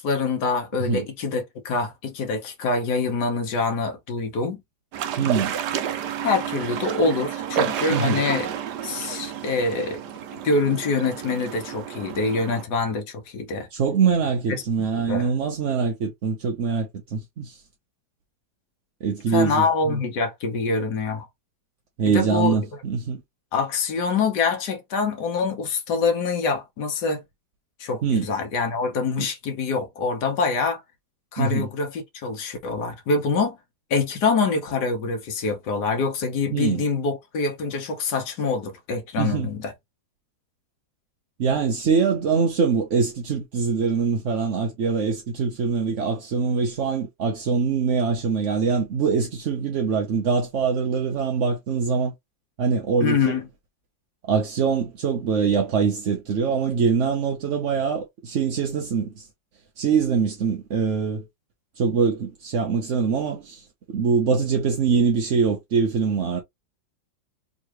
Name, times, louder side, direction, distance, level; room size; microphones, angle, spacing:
voice 1, 0.0-4.6 6.2-8.5 8.8-10.0 10.3-13.7 15.0-15.3 19.3-21.3 22.0-22.6 23.5-27.2 27.8-30.8 31.3-33.6 33.9-39.7 53.0-53.5, left 4 dB, 65° left, 1.7 m, -25 dB
sound 1, 4.9-12.6, right 9 dB, 75° right, 1.2 m, -30 dB
voice 2, 5.2-5.6 7.9-8.2 13.7-17.6 19.0-20.0 22.0-23.2 28.0-28.3 29.2-29.3 31.4-31.7 36.5-36.8 39.2-39.5 41.4-52.1 52.6-53.3 54.2-59.3 59.8-61.2 61.8-66.4, right 5 dB, 55° right, 0.8 m, -23 dB
3.8 x 3.0 x 3.0 m
omnidirectional pair, 1.9 m